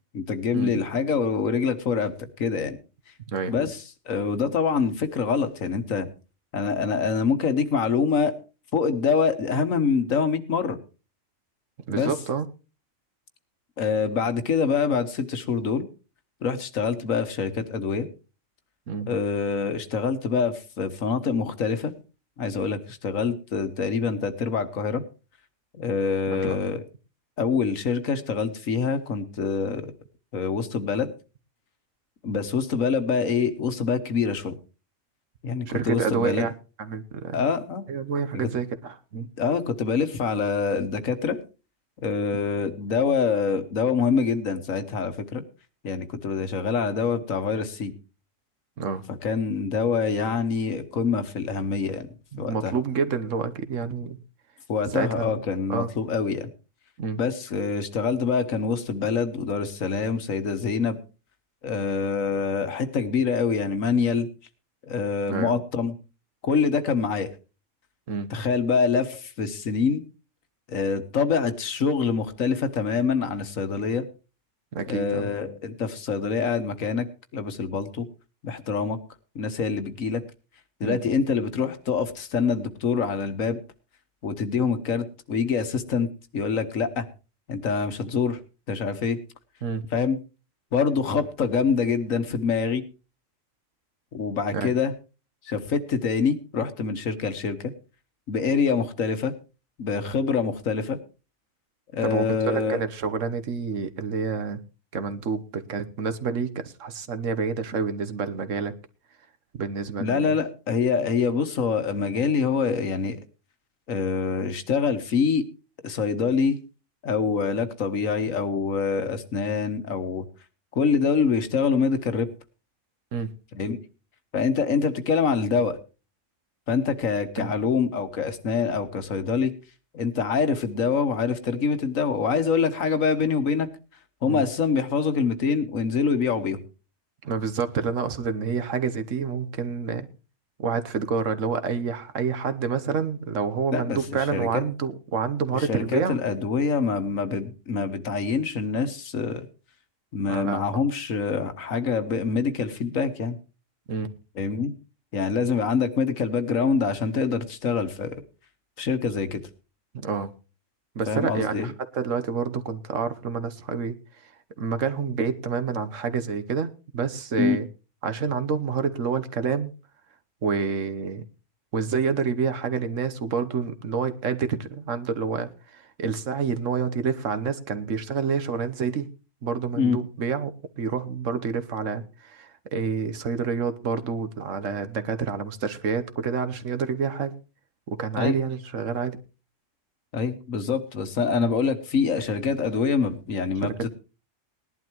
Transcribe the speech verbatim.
انت تجيب لي امم. الحاجة ورجلك فوق رقبتك كده يعني. ايوه. بس آه، وده طبعا فكر غلط يعني. انت انا انا انا ممكن اديك معلومة فوق الدواء، اهم من الدواء مية مرة. بالظبط بس اه. آه بعد كده بقى، بعد ست شهور دول، رحت اشتغلت بقى في شركات أدوية. مم. آه اشتغلت بقى في في مناطق مختلفة. عايز اقول لك اشتغلت تقريبا تلات ارباع القاهرة. ما شاء الله. آه اول شركة اشتغلت فيها كنت آه آه، وسط البلد. بس وسط بلد بقى ايه، وسط بلد كبيرة شوية. يعني كنت شركة وسط أدوية بلد. يعني عامل اه اه أدوية حاجات كنت زي كده. مم. اه كنت بلف على الدكاترة. آه، دواء دواء مهم جدا ساعتها على فكرة. يعني كنت شغال على دواء بتاع فيروس سي. اه. فكان دواء يعني قمة في الأهمية يعني في وقتها. مطلوب جدا اللي هو أكيد يعني. في وقتها اه ساعتها. كان اه. مطلوب قوي يعني. مم. بس آه، اشتغلت بقى، كان وسط البلد ودار السلام سيدة زينب. آه، حتة كبيرة قوي يعني، مانيال، آه، ايوه. مقطم. كل ده كان معايا. مم. تخيل بقى لف السنين. آه، طبيعة الشغل مختلفة تماما عن الصيدلية. أكيد اه. آه، انت في الصيدلية قاعد مكانك لابس البلطو باحترامك، الناس هي اللي بتجيلك. مم. دلوقتي انت اللي بتروح تقف تستنى الدكتور على الباب، وتديهم الكارت، ويجي اسيستنت يقول لك لا انت مش هتزور، انت مش عارف ايه. مم. فاهم؟ برضه خبطة جامدة جدا في دماغي. وبعد ايوه. كده شفت تاني، رحت من شركة لشركة، باريا مختلفة، بخبرة مختلفة. طب وبالنسبة لك كانت أه الشغلانة دي اللي هي كمندوب كانت مناسبة ليك؟ أصل حاسس إن هي بعيدة شوية بالنسبة لمجالك، بالنسبة لا لا ل... لا، هي هي بص، هو مجالي هو يعني آه، اشتغل فيه صيدلي او علاج طبيعي او آه، اسنان، او كل دول بيشتغلوا ميديكال ريب. مم. فاهمني؟ فانت انت بتتكلم عن الدواء. فانت ك- كعلوم او كاسنان او كصيدلي، انت عارف الدواء وعارف تركيبة الدواء. وعايز اقول لك حاجة بقى بيني وبينك، هما مم. اساسا بيحفظوا كلمتين وينزلوا يبيعوا بيهم. ما بالظبط اللي انا اقصد ان هي حاجه زي دي ممكن واحد في تجاره اللي هو اي اي حد مثلا لو هو لا بس مندوب فعلا الشركات وعنده وعنده مهاره الشركات البيع. الأدوية ما ما بت- ما بتعينش الناس آه، ما على. معهمش آه، حاجة ميديكال فيدباك يعني. مم. فاهمني؟ يعني لازم يبقى عندك ميديكال باك جراوند عشان تقدر تشتغل في في شركة زي كده. اه. بس فاهم لا قصدي يعني ايه؟ حتى دلوقتي برضو كنت اعرف لما ناس صحابي مجالهم بعيد تماما عن حاجه زي كده، بس آه، مم. عشان عندهم مهاره اللي هو الكلام و... وازاي يقدر يبيع حاجة للناس، وبرضه ان هو قادر عنده اللي هو السعي ان هو يقعد يلف على الناس، كان بيشتغل ليه شغلانات زي دي برضه مم. مندوب بيع وبيروح برضه يلف على إيه، صيدليات برضه، على دكاترة، على مستشفيات، كل ده علشان يقدر يبيع حاجة، وكان عادي أي يعني شغال عادي. أي بالظبط. بس أنا أنا بقول لك في شركات أدوية ما يعني ما شركات.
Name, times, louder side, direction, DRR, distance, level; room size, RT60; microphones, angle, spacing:
voice 1, 0.1-2.8 3.5-6.1 6.5-8.3 8.7-10.8 11.9-12.1 13.8-15.9 16.4-18.1 19.1-21.9 22.4-25.0 25.7-26.8 27.4-29.9 30.3-31.1 32.2-34.5 35.4-36.5 37.3-37.8 39.4-41.4 42.0-45.4 45.8-47.9 49.2-52.1 52.4-52.7 54.7-56.5 57.2-61.0 61.6-64.3 64.9-65.9 66.4-67.3 68.3-70.0 70.7-74.0 74.9-77.1 77.3-78.1 78.4-79.0 79.3-80.2 80.8-83.6 84.2-86.1 86.3-87.1 87.5-88.4 88.7-89.2 89.9-90.2 90.7-92.8 94.1-94.9 95.4-97.7 98.3-99.3 99.8-101.0 101.9-102.8 110.0-113.2 113.9-115.5 115.8-116.6 117.0-120.2 120.7-122.3 123.6-123.8 124.3-125.8 126.7-129.5 129.9-133.7 134.2-136.6 143.7-144.0 144.3-144.5 145.6-149.5 150.1-153.4 154.4-154.7 155.1-158.2 158.8-159.4 161.1-161.7 167.4-167.6 179.8-180.0 188.2-188.4 190.1-193.7, left 5 dB, 85° left, 10 dB, 1.7 m, -25 dB
voice 2, 3.3-3.7 11.9-12.5 18.9-19.1 26.3-26.8 35.7-36.5 36.8-37.5 37.9-39.3 48.8-49.0 52.3-54.2 54.9-55.4 55.7-55.9 57.0-57.2 65.3-65.5 68.1-68.3 74.7-75.3 80.8-81.0 89.6-89.8 94.5-94.7 102.0-104.6 104.9-108.7 109.5-110.4 123.1-123.3 127.4-127.5 134.3-134.4 137.2-140.1 140.6-146.2 150.3-150.7 153.9-154.1 159.9-160.3 160.9-164.0 164.2-164.3 164.6-167.7 168.0-169.7 170.4-171.3 171.7-179.1 179.4-187.3 187.9-189.2 191.3-191.5 193.6-193.9, right 5 dB, 70° right, 11 dB, 1.4 m, -28 dB
19.0 x 11.5 x 3.1 m, 0.32 s
omnidirectional pair, 1.4 m